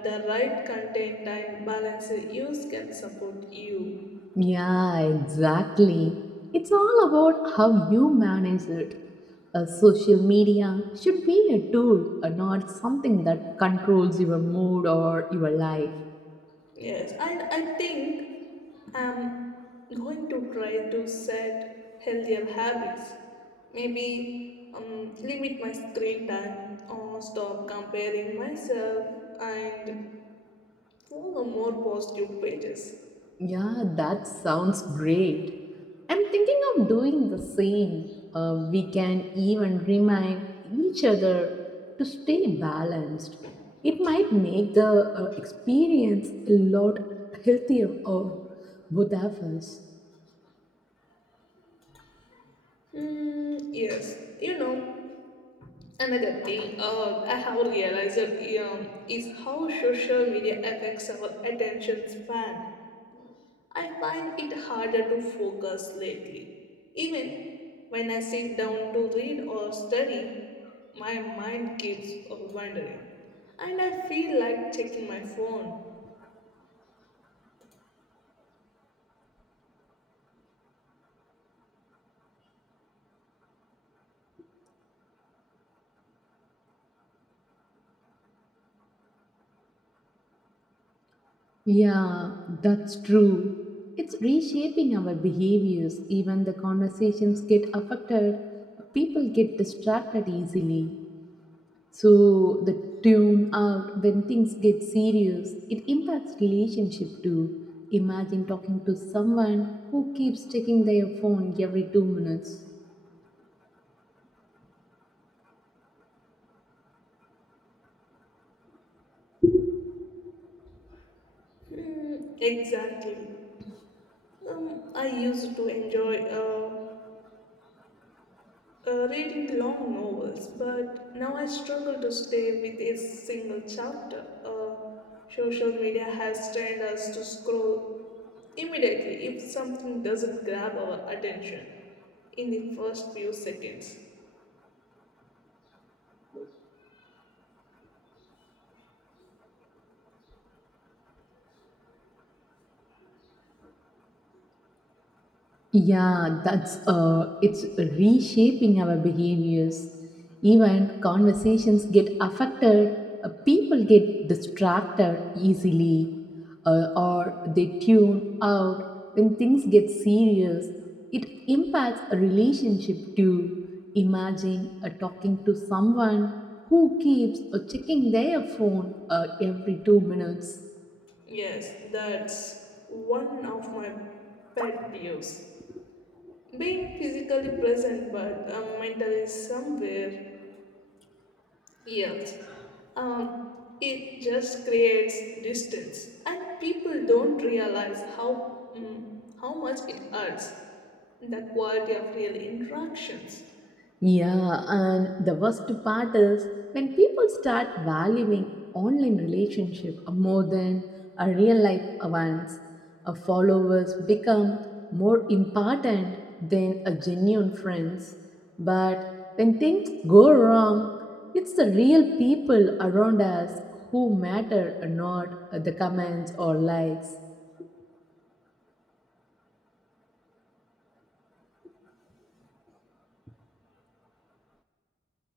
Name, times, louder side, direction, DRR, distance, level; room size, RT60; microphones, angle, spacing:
voice 1, 0.0-3.9 16.8-18.2 18.9-19.3 19.9-21.6 22.0-23.1 23.7-24.3 24.7-26.6 26.9-30.0 31.1-32.9 38.3-38.5 43.4-43.5 51.9-52.0 52.9-54.8 55.6-62.6 63.1-63.3 63.7-66.4 66.9-67.3 67.9-70.3 70.9-73.0 73.6-75.8 121.7-123.3 124.4-126.8 128.8-130.9 131.1-134.8 135.3-137.8 138.6-141.6 142.4-144.0 181.3-182.6 182.9-184.0 184.6-185.4 186.5-190.2 191.9-192.3 193.0-193.3 193.8-198.4 198.7-199.0 199.4-200.5 201.2-203.4, left 2 dB, 25° left, 3 dB, 3.5 m, -30 dB
voice 2, 4.4-6.2 6.5-8.9 9.5-15.9 33.4-35.4 36.1-38.0 38.3-41.6 42.0-43.3 43.8-47.0 47.4-48.4 48.9-49.8 91.7-93.5 94.0-98.4 98.9-100.9 101.9-107.5 107.9-112.6 119.4-119.7 121.7-121.8 146.3-146.5 155.7-159.8 160.4-162.9 163.2-166.1 166.6-168.8 169.2-170.7 171.1-173.6 173.9-176.4 176.7-180.5 184.6-184.7 185.8-185.9 186.3-186.4 187.6-187.7 192.5-192.6 204.0-206.5 206.7-208.5 208.7-210.8 211.2-212.5 213.0-218.1 218.6-219.1 219.4-220.9 221.3-223.5 223.9-227.0, equal, ahead, 4 dB, 0.7 m, -23 dB
29.5 x 25.5 x 7.7 m, 2.1 s
head